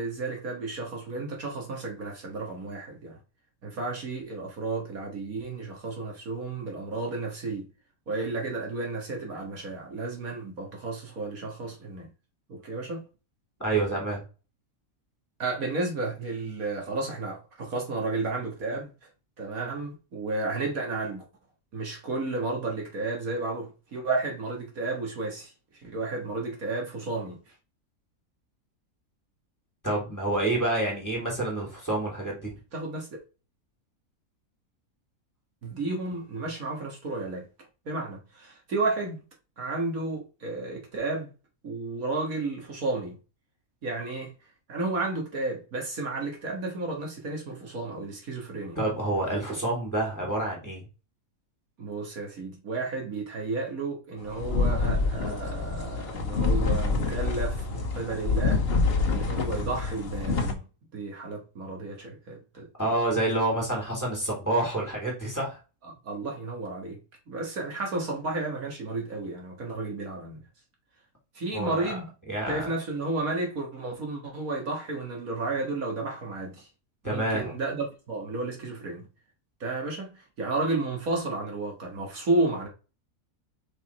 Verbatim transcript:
ازاي الكتاب بيشخص وكده، انت تشخص نفسك بنفسك، ده رقم واحد يعني. ما ينفعش الافراد العاديين يشخصوا نفسهم بالامراض النفسيه، والا كده الادويه النفسيه تبقى على المشاع، لازما يبقى متخصص هو اللي يشخص الناس. اوكي يا باشا. ايوه تمام. آه، بالنسبه لل خلاص احنا شخصنا الراجل ده عنده اكتئاب، تمام، وهنبدا نعالجه. مش كل مرضى الاكتئاب زي بعضهم، في واحد مريض اكتئاب وسواسي، في واحد مريض اكتئاب فصامي. طب هو ايه بقى يعني ايه مثلا الفصام والحاجات دي؟ تاخد ناس تديهم نمشي معاهم في نفس طرق العلاج. بمعنى في واحد عنده آه، اكتئاب وراجل فصامي، يعني ايه؟ يعني هو عنده اكتئاب، بس مع الاكتئاب ده في مرض نفسي تاني اسمه الفصام او السكيزوفرينيا. طب هو الفصام ده عبارة عن ايه؟ بص يا سيدي، واحد بيتهيأ له ان هو آه، ان هو مكلف من قبل الله ان هو يضحي بالبني آدم. دي حالات مرضية شركات. اه زي اللي هو مثلا حسن الصباح والحاجات دي، صح؟ الله ينور عليك. بس يعني حسن صباحي ده ما كانش مريض قوي يعني، هو كان راجل بيلعب على الناس. في هو مريض شايف يا نفسه ان هو ملك والمفروض ان هو يضحي، وان الرعاية دول لو ذبحهم عادي. ممكن تمام. ده ده الفصام اللي هو السكيزوفرينيا. ده يا باشا يعني راجل منفصل عن الواقع، مفصوم عن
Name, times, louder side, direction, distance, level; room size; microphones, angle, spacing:
voice 1, 0.0-3.2 3.6-7.7 8.1-12.1 12.5-13.1 15.4-18.9 19.4-21.2 21.7-27.4 32.7-33.1 35.6-37.5 37.9-39.2 39.6-41.3 41.6-43.2 43.8-44.3 44.7-48.8 51.8-58.7 59.0-60.7 60.9-62.7 65.8-67.0 67.3-70.4 71.3-72.1 72.5-76.7 77.0-79.1 79.6-82.7, right 3 dB, 70° right, 2.2 m, -32 dB
voice 2, 13.6-14.2 29.8-32.6 48.8-50.8 62.8-65.6 71.5-71.9 72.3-72.7 77.0-77.5, right 2 dB, 10° left, 2.6 m, -28 dB
sound 1, 54.3-60.5, left 4 dB, 45° left, 1.3 m, -27 dB
5.5 x 4.0 x 4.3 m
omnidirectional pair, 1.5 m